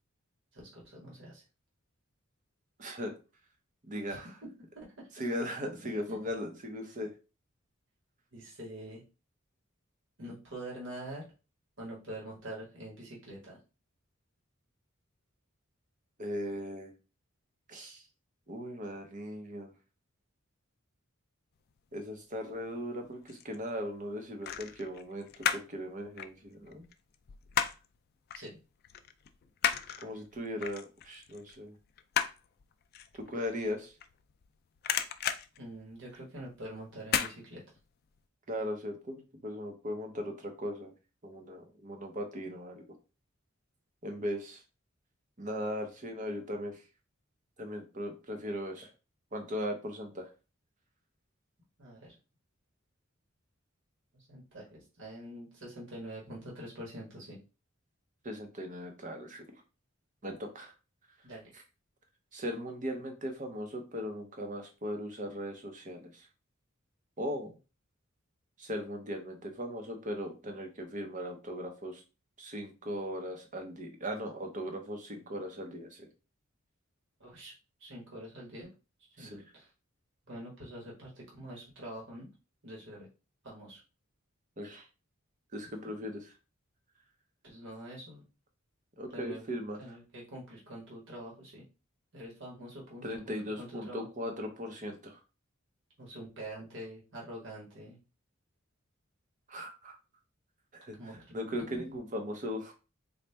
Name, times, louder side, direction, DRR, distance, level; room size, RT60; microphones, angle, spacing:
voice 1, 0.5-1.4 4.7-5.1 6.1-6.2 8.3-9.0 10.2-11.2 11.8-13.6 28.3-28.6 35.6-37.6 51.8-52.1 54.1-57.4 61.2-61.5 77.2-77.5 77.8-78.7 79.2-79.7 80.3-82.3 82.6-83.1 83.4-83.8 87.4-88.2 89.1-89.5 89.8-91.6 92.1-94.0 96.0-98.0 101.0-101.7, right 1 dB, 65° right, -3 dB, 1.4 m, -45 dB
voice 2, 2.8-3.1 3.9-4.3 5.2-7.1 16.2-16.9 17.7-18.0 18.5-19.7 21.9-26.8 30.0-31.7 33.1-33.9 38.5-40.9 41.2-42.8 44.0-44.6 45.4-46.8 47.6-48.9 49.3-50.3 58.2-59.4 60.2-60.7 62.3-66.3 67.2-67.5 68.6-72.0 72.4-76.1 79.2-79.4 84.6-84.8 85.5-86.3 89.0-90.0 93.0-95.2 99.5-100.0 100.7-102.8, equal, 40° right, 4 dB, 0.9 m, -38 dB
sound 1, 22.9-23.6 24.4-25.8 26.1-28.0 28.3-28.5 28.8-34.5 34.8-36.4 37.0-37.4 37.8-37.9, left 9 dB, 50° left, 0.3 m, -34 dB
4.1 x 2.4 x 3.3 m, 0.31 s
head